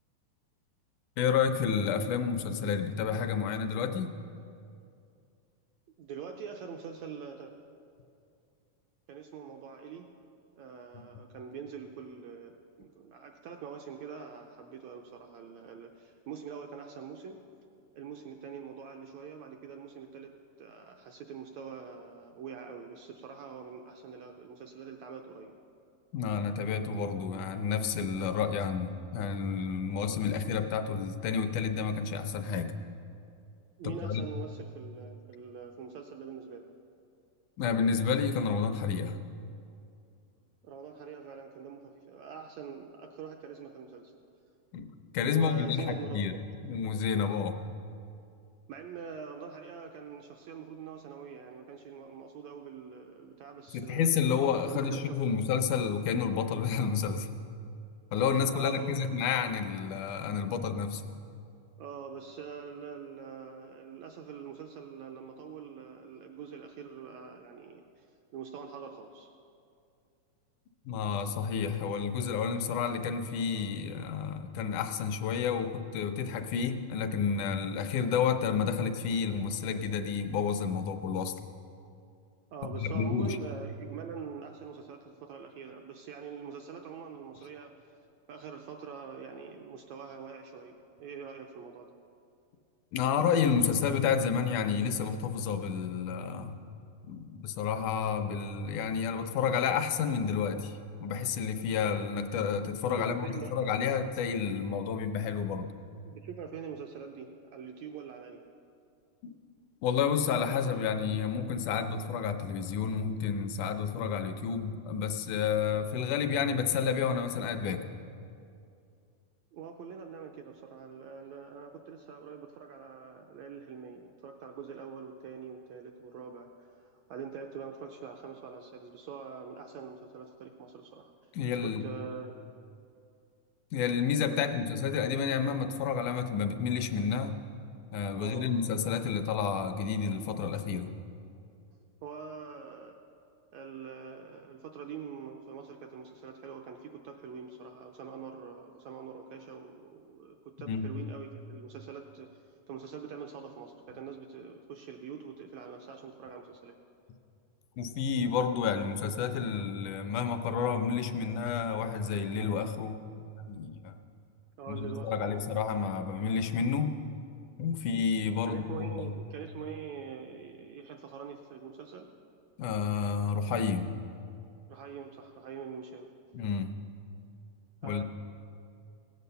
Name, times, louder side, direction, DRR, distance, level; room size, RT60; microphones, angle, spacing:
voice 1, 1.2-4.1 10.9-11.0 26.1-32.7 33.8-34.2 37.6-39.2 44.7-44.9 45.1-46.4 46.6-47.6 53.7-57.3 58.1-61.2 70.9-81.4 82.8-83.4 92.9-96.6 97.1-100.7 101.0-105.7 109.2-109.3 109.8-117.8 131.4-131.8 133.7-137.4 137.9-140.9 150.6-150.9 157.8-163.0 163.5-164.0 164.7-166.9 167.6-169.1 172.6-173.9 176.3-176.8 177.8-178.0, left 6 dB, 75° left, 8 dB, 2.1 m, -30 dB
voice 2, 6.0-7.5 9.1-10.1 10.6-17.4 17.9-25.6 33.8-36.7 40.6-44.1 45.3-46.5 48.7-54.1 54.6-55.3 58.5-59.1 61.8-68.1 68.3-69.3 82.5-87.7 88.3-91.9 103.0-103.5 106.0-108.4 119.5-131.3 131.6-132.3 138.2-138.5 141.7-143.0 143.5-156.7 164.6-165.5 168.5-172.1 174.7-176.1 177.8-178.0, right 6 dB, 85° right, 4 dB, 1.6 m, -44 dB
17.0 x 8.5 x 6.8 m, 2.5 s
omnidirectional pair, 3.8 m